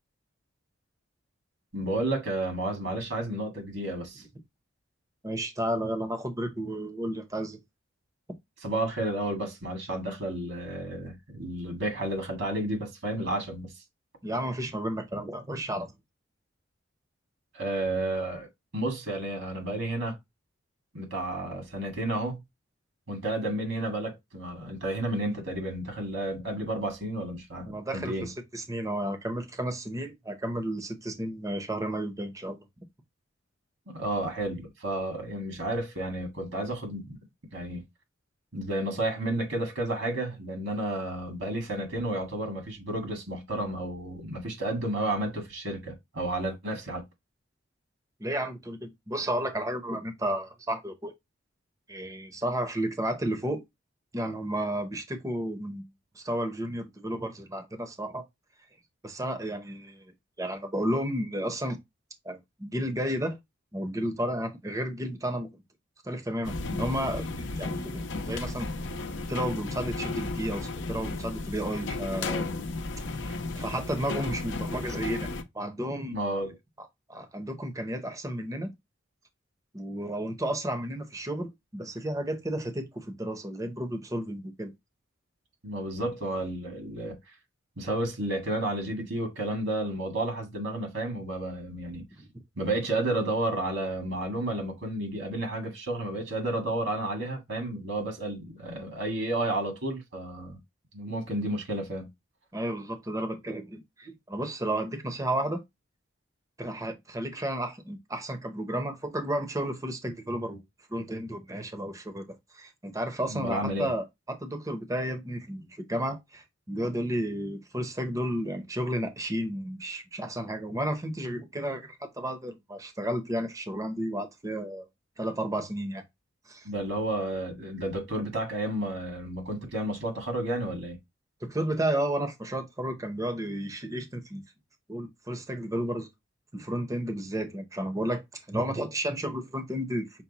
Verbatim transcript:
بقول لك يا معاذ، معلش عايز من وقتك دقيقة بس. ماشي، تعالى يلا ناخد بريك وقول لي انت عايز ايه. صباح الخير الأول، بس معلش على الدخلة ال- الباجحة اللي دخلت عليك دي، بس فاهم العشم بس. يا عم مفيش ما بيننا الكلام ده، خش على طول. أه بص، يعني أنا بقالي هنا بتاع سنتين أهو. وأنت أقدم مني هنا بقالك. أنت هنا من إمتى تقريبا؟ داخل قبلي بأربع سنين ولا مش عارف انا قد داخل في إيه؟ ست سنين اهو، يعني كملت خمس سنين، هكمل ست سنين شهر مايو الجاي ان شاء الله. أه حلو، فمش عارف يعني كنت عايز آخد يعني زي نصايح منك كده في كذا حاجة، لأن أنا بقالي سنتين ويعتبر مفيش بروجرس محترم أو مفيش تقدم أو عملته في الشركة أو على نفسي حتى. ليه يا عم بتقول كده؟ بص هقول لك على حاجه، بما ان انت صاحبي واخويا. إيه، الصراحه في الاجتماعات اللي فوق، يعني هما بيشتكوا من مستوى الجونيور ديفلوبرز اللي عندنا الصراحه. بس انا يعني يعني انا بقول لهم إن اصلا يعني الجيل الجاي ده او الجيل اللي طالع يعني غير الجيل بتاعنا، مختلف تماما ان هما يعني زي مثلا طلعوا بمساعدة شات جي بي تي أو طلعوا بمساعدة ال إيه آي. فحتى دماغهم مش متبرمجة زينا، وعندهم اه، ع- عندكم إمكانيات أحسن مننا، و- أو أنتوا أسرع مننا في الشغل، بس في حاجات كده فاتتكم في الدراسة زي البروبلم سولفنج وكده. ما بالظبط هو ال- ال- مسوس الاعتماد على جي بي تي والكلام ده، الموضوع لحس دماغنا فاهم، وبقى يعني ما بقتش قادر ادور على معلومه لما كنت يجي قابلني حاجه في الشغل، ما بقتش قادر ادور انا عليها فاهم، اللي هو بسال آه، اي اي اي على طول، فممكن دي مشكله فاهم. أيوه بالظبط، ده اللي بتكلم فيه. أنا بص لو هديك نصيحة واحدة تخ- تخليك فعلا أح- أحسن كبروجرامر، فكك بقى من شغل الفول ستاك ديفلوبر والفرونت إند والنقاشة بقى والشغل ده. أنت عارف أصلا امال أنا اعمل ايه؟ حتى حتى الدكتور بتاعي يا ابني في في الجامعة بيقعد يقول لي الفول ستاك دول يعني شغل نقاشين، مش مش احسن حاجه. وما انا ما فهمتش غير كده غير حتى بعد ما اشتغلت يعني في الشغلانه دي وقعدت فيها ثلاث اربع سنين يعني. ده اللي هو ده الدكتور بتاعك ايام ما ما كنت بتعمل مشروع تخرج يعني ولا ايه؟ الدكتور بتاعي اه وانا في مشروع التخرج كان بيقعد يش- يشتم في الفول ستاك ديفلوبرز في الفرونت اند بالذات. يعني فانا بقول لك اللي هو ما تحطش يعني شغل الفرونت اند في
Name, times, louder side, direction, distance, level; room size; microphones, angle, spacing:
voice 1, 1.7-4.2 8.6-13.7 17.5-18.5 18.7-20.2 20.9-22.4 23.1-28.3 33.9-37.2 37.5-37.8 38.5-47.0 76.1-76.5 85.6-87.2 87.8-92.0 92.6-100.6 100.9-102.1 113.3-113.9 126.6-131.0, right 1 dB, 70° right, 1.7 m, -31 dB
voice 2, 5.2-7.6 14.2-15.9 27.7-32.6 48.2-51.1 51.9-53.6 54.1-55.8 56.2-58.2 59.0-60.0 60.4-61.8 62.2-63.4 63.7-65.5 66.0-68.7 69.3-72.5 73.1-75.3 75.5-76.2 77.1-78.7 79.7-84.7 102.5-105.6 106.6-110.6 110.9-124.9 125.2-126.0 126.5-126.7 131.4-134.4 134.9-136.1 136.5-138.2 138.5-140.1, right 1 dB, 15° right, 0.7 m, -32 dB
sound 1, 66.4-75.4, left 3 dB, 65° left, 0.6 m, -34 dB
5.9 x 2.2 x 4.0 m
head